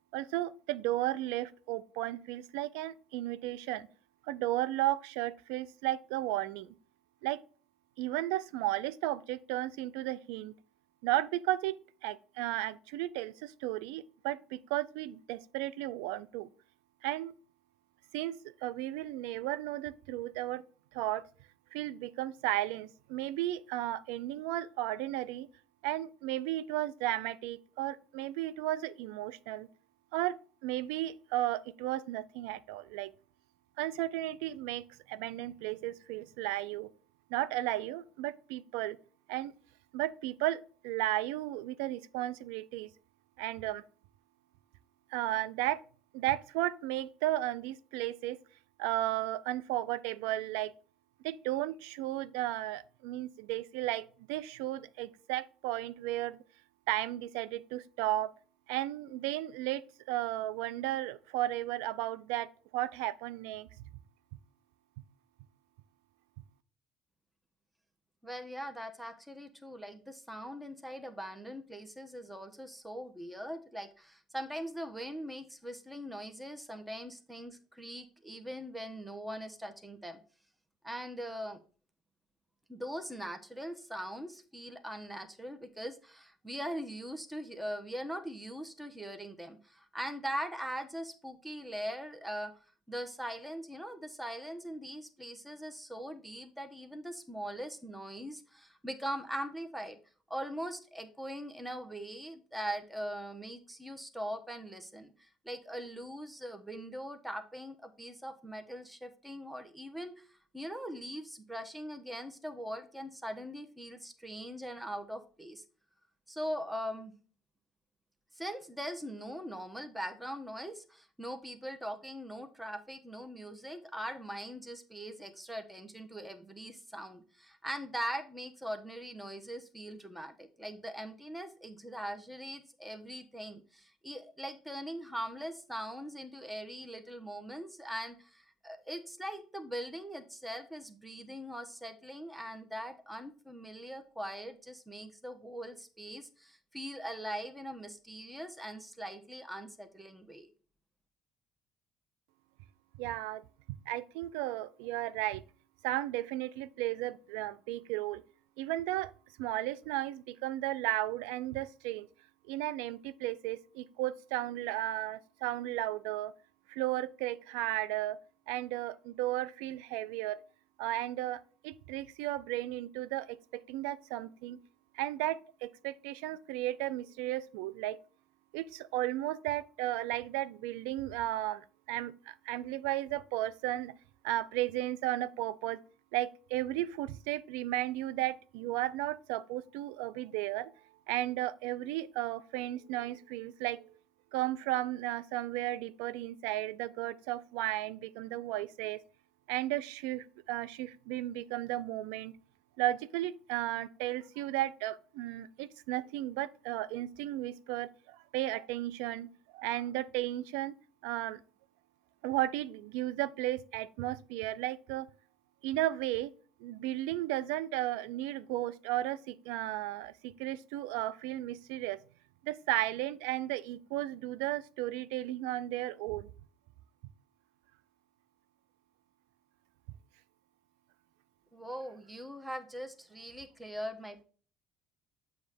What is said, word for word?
Also, the door left open feels like an invitation. A door locked shut feels like a warning. Like even the smallest object turns into the hint, not because it ac- uh, actually tells a story, but because we desperately want to. And since uh, we will never know the truth, our thoughts will become silence. Maybe uh, ending was ordinary, and maybe it was dramatic, or maybe it was emotional, or maybe uh, it was nothing at all. Like uncertainty makes abandoned places feels alive, not alive, but people, and but people live with the responsibilities, and um, uh, that that's what make the uh, these places uh, unforgettable. Like they don't show the means they see like they show the exact point where time decided to stop, and then let's uh, wonder forever about that what happened next. Well, yeah, that's actually true. Like the sound inside abandoned places is also so weird. Like sometimes the wind makes whistling noises, sometimes things creak even when no one is touching them. And uh, those natural sounds feel unnatural because we are used to he- uh, we are not used to hearing them, and that adds a spooky layer. Uh, the silence you know the silence in these places is so deep that even the smallest noise become amplified, almost echoing in a way that uh, makes you stop and listen, like a loose uh, window tapping, a piece of metal shifting, or even you know, leaves brushing against a wall can suddenly feel strange and out of place. So, um, since there's no normal background noise, no people talking, no traffic, no music, our mind just pays extra attention to every sound. And that makes ordinary noises feel dramatic. Like the emptiness exaggerates everything, E- like turning harmless sounds into airy little moments. And uh, it's like the building itself is breathing or settling, and that unfamiliar quiet just makes the whole space feel alive in a mysterious and slightly unsettling way. Yeah, I think uh, you are right. Sound definitely plays a uh, big role. Even the smallest noise become the loud and the strange. In an empty places, echoes sound uh, sound louder, floor crack harder, and uh, door feel heavier. Uh, and uh, it tricks your brain into the expecting that something, and that expectations create a mysterious mood. Like it's almost that uh, like that building uh, am- amplifies a person uh, presence on a purpose. Like every footstep remind you that you are not supposed to uh, be there, and uh, every uh, faint noise feels like come from uh, somewhere deeper inside. The guts of wine become the voices, and a shift uh, shift beam become the moment. Logically uh, tells you that uh, mm, it's nothing, but uh, instinct whisper pay attention, and the tension um, what it gives the place atmosphere. Like uh, in a way building doesn't uh, need ghost or a sec- uh, secrets to uh, feel mysterious. The silent and the echoes do the storytelling on their own. Whoa, you have just really cleared my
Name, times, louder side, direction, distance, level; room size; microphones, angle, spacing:
voice 1, 0.1-3.9 4.3-6.7 7.2-7.4 8.0-10.5 11.0-11.8 12.0-16.5 17.0-17.3 18.1-20.6 20.9-21.3 21.7-25.5 25.8-29.7 30.1-33.1 33.8-36.9 37.3-39.0 39.3-39.5 39.9-42.9 43.4-43.8 45.1-45.8 46.1-48.4 48.8-50.7 51.2-56.4 56.9-58.3 58.7-59.8 60.1-63.7 153.0-153.4 153.9-155.4 155.8-158.2 158.6-159.1 159.4-162.1 162.5-166.3 166.7-168.2 168.5-170.4 170.8-174.6 174.9-178.0 178.5-183.9 184.2-185.8 186.1-190.7 191.1-194.0 194.3-199.0 199.5-202.3 202.8-210.8 211.0-211.4 212.2-215.1 215.6-216.3 216.6-222.0 222.4-226.3, right 15 dB, 75° right, 0.3 m, -34 dB
voice 2, 68.2-80.2 80.8-81.6 82.7-92.5 92.9-100.0 100.3-115.6 116.3-117.1 118.3-150.5 231.5-234.2, equal, 10° right, 1.0 m, -41 dB
7.9 x 3.2 x 5.0 m
hypercardioid pair, 60°, 0 cm